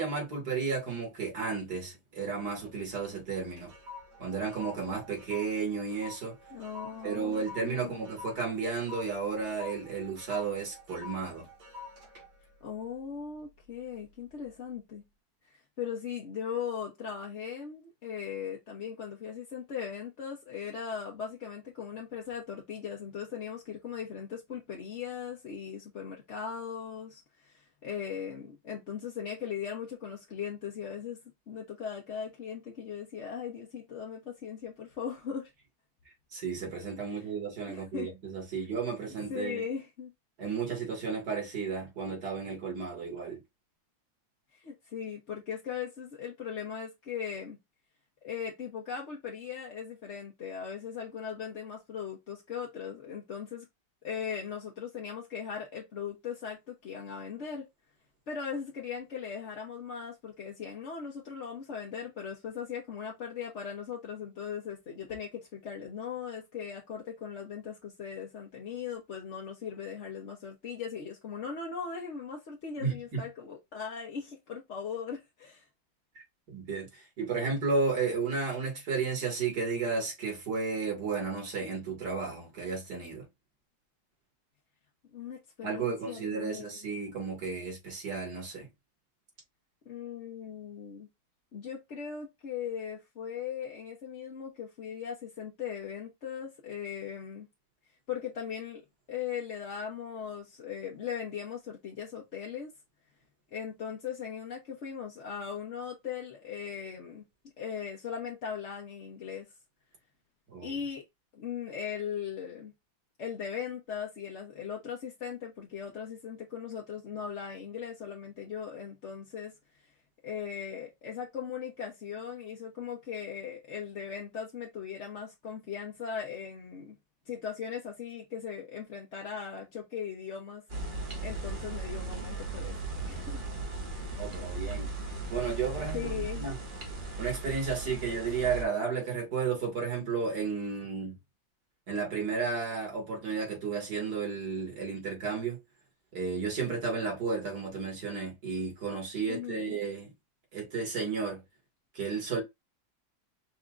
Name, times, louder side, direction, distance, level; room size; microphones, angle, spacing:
voice 1, 0.0-3.7 4.2-6.4 7.0-11.5 36.3-39.6 40.4-43.4 72.8-73.2 76.5-83.2 85.6-88.7 110.5-110.7 134.2-134.9 135.3-136.1 136.4-136.6 137.2-141.1 141.9-145.6 146.1-150.1 150.5-151.4 151.9-152.4, right 5 dB, 55° right, 2.5 m, -33 dB
sound 1, 2.6-2.8 3.2-13.7 14.2-14.5, left 4 dB, 85° right, 2.9 m, -48 dB
voice 2, 6.5-8.0 12.6-15.0 15.4-31.2 31.5-35.5 37.1-37.2 37.7-38.1 39.1-40.1 44.5-47.6 48.2-53.7 54.0-57.7 58.3-75.6 85.1-86.7 89.8-91.1 91.5-97.5 98.1-98.8 99.1-102.7 103.5-107.2 107.6-109.5 110.6-111.0 111.3-112.7 113.2-119.5 120.2-127.0 127.3-130.6 131.2-132.8 133.0-133.4 134.3-134.4 135.9-136.5 149.3-149.8, left 7 dB, 50° left, 1.0 m, -39 dB
sound 2, 130.7-138.6, right 3 dB, 35° right, 1.0 m, -37 dB
5.7 x 2.8 x 2.5 m
omnidirectional pair, 2.1 m